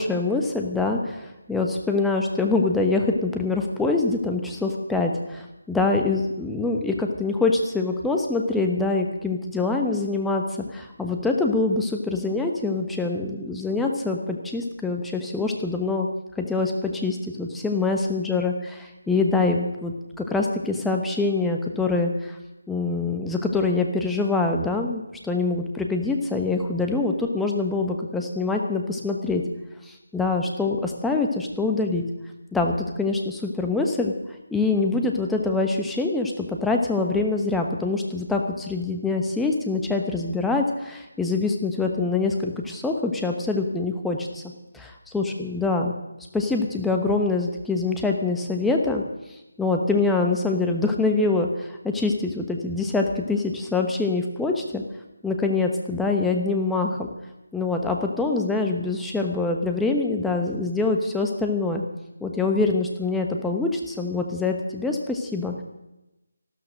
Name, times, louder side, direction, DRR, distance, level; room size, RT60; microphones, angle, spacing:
voice 1, 0.0-16.1 16.4-22.4 22.7-29.4 29.9-32.0 32.5-34.1 34.5-44.4 44.7-45.9 46.3-49.0 49.6-54.8 55.2-57.1 57.5-61.9 62.2-65.6, left 3 dB, 5° left, 2 dB, 1.1 m, -25 dB
14.0 x 12.5 x 6.5 m, 0.98 s
figure-of-eight pair, 165°, 0 cm